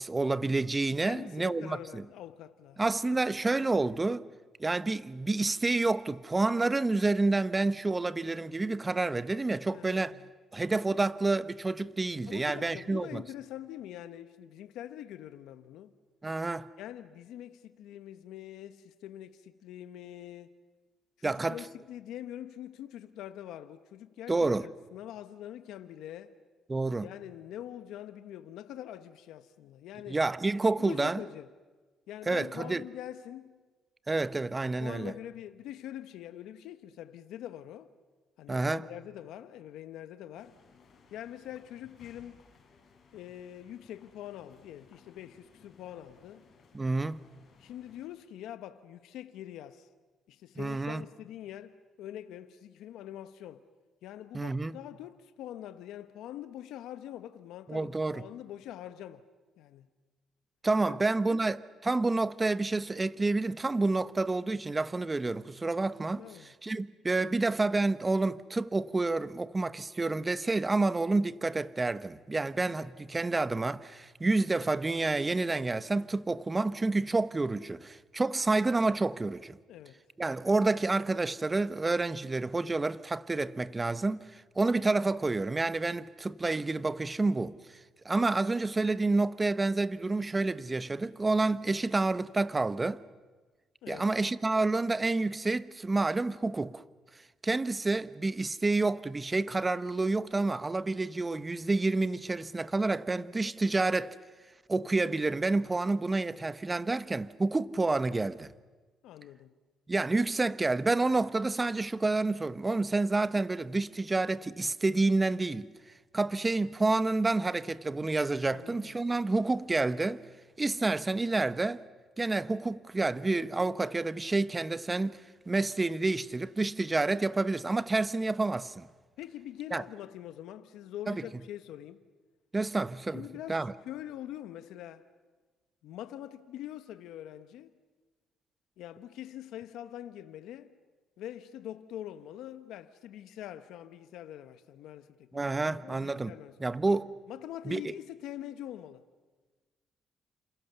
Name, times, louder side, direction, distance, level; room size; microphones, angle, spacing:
voice 1, 0.0-2.0 2.8-4.3 4.6-10.1 10.5-13.2 16.2-16.7 21.2-21.6 24.3-24.7 26.7-27.1 30.1-31.2 32.3-32.9 34.1-35.1 38.5-38.8 46.7-47.2 50.6-51.0 54.3-54.7 57.7-58.2 60.6-79.6 80.2-87.6 88.0-93.0 93.9-96.8 97.4-104.2 104.7-108.5 109.9-115.7 116.1-120.2 120.6-121.8 122.2-125.2 125.5-128.9 129.7-129.8 131.1-131.2 132.5-133.7 145.3-146.3 146.6-147.1 147.7-147.8, right 3 dB, 20° right, 1.0 m, -29 dB
voice 2, 1.0-2.8 9.6-10.3 12.3-15.9 16.8-20.5 21.2-26.3 27.0-30.2 30.8-31.5 32.1-33.5 34.8-37.9 38.4-40.5 41.1-42.4 43.1-46.4 47.6-49.9 50.3-53.6 54.0-59.2 59.6-59.9 60.9-61.0 61.3-61.4 66.2-66.5 79.7-80.0 93.8-94.1 109.0-109.5 118.5-118.9 129.2-132.0 133.1-135.1 135.8-137.8 138.8-140.7 141.2-146.7 147.3-149.0, left 12 dB, 90° left, 1.1 m, -44 dB
sound 1, 40.4-48.1, left 5 dB, 55° left, 7.0 m, -61 dB
28.5 x 27.5 x 6.8 m
cardioid pair, 90°, 0 cm